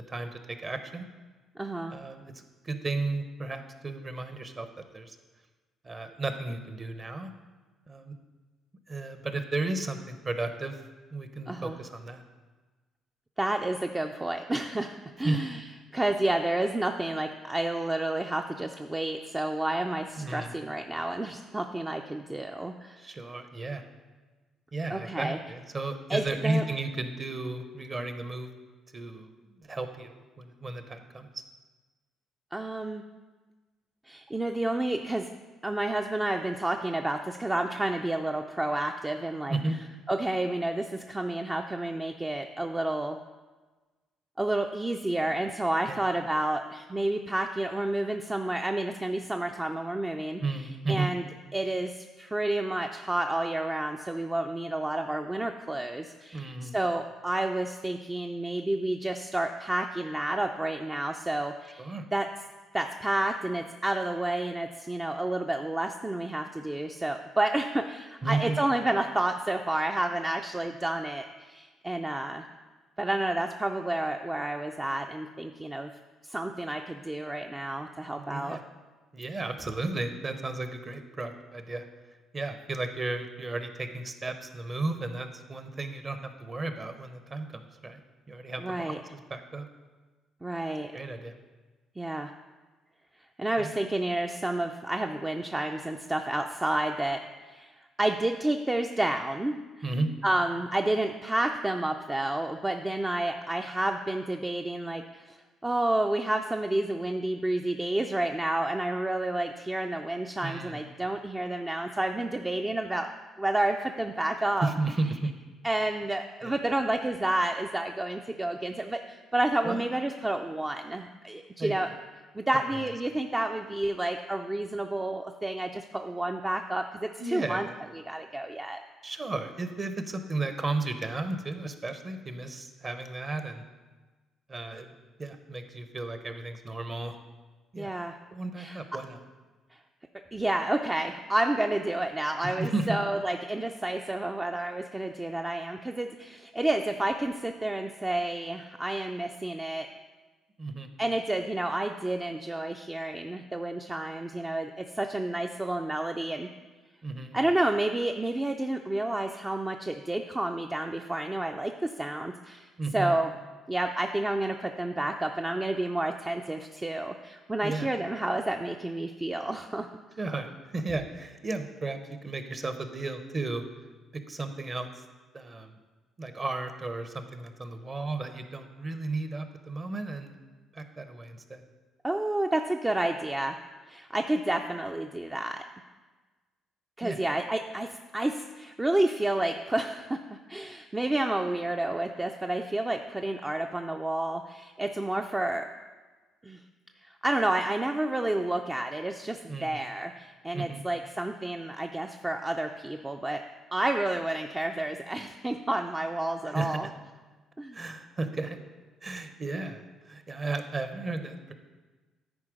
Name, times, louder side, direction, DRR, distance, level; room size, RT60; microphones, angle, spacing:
voice 1, 0.1-1.1 1.9-4.7 4.9-5.2 5.8-7.3 7.9-8.1 8.9-10.8 11.1-12.2 15.2-15.4 20.2-20.5 23.0-23.8 24.7-28.5 28.9-31.4 39.5-39.8 45.9-46.0 50.4-51.1 56.3-56.8 61.8-62.1 68.2-68.6 78.1-78.6 79.1-81.8 82.3-88.0 88.3-89.7 90.9-91.3 93.6-93.7 99.8-100.1 110.4-110.8 114.6-115.3 116.4-116.5 119.6-119.8 121.6-121.7 122.7-122.9 127.2-127.8 129.0-133.6 134.5-134.9 135.2-137.2 137.7-137.9 138.3-139.2 142.6-142.9 150.6-150.9 157.0-157.4 162.8-163.1 167.6-167.9 170.2-173.6 174.1-175.0 175.3-175.7 176.2-180.3 180.7-181.6 187.0-187.2 199.5-199.8 200.5-200.8 206.4-206.9 207.7-208.6 209.0-211.5, right 3 dB, 35° right, 8 dB, 0.9 m, -34 dB
voice 2, 1.6-1.9 11.5-11.8 13.4-15.6 15.9-23.0 24.9-25.4 26.1-26.6 32.5-33.0 34.1-35.3 35.6-39.5 40.1-43.2 44.4-50.4 50.9-51.2 51.5-62.3 62.7-72.5 73.0-75.9 76.2-78.6 88.6-89.0 90.4-90.9 92.0-92.3 93.4-99.5 100.2-105.4 105.6-113.1 113.4-114.7 115.6-121.9 122.3-127.7 128.1-128.8 137.8-138.1 138.6-138.8 139.7-139.8 140.3-149.9 151.0-156.5 157.3-162.7 162.9-163.3 163.7-169.9 182.0-183.6 183.9-185.6 187.0-195.7 196.4-196.6 197.0-203.4 203.7-206.9 207.6-207.8, right 1 dB, 15° right, 4 dB, 0.4 m, -30 dB
9.7 x 4.4 x 4.9 m, 1.3 s
supercardioid pair, 80°, 0 cm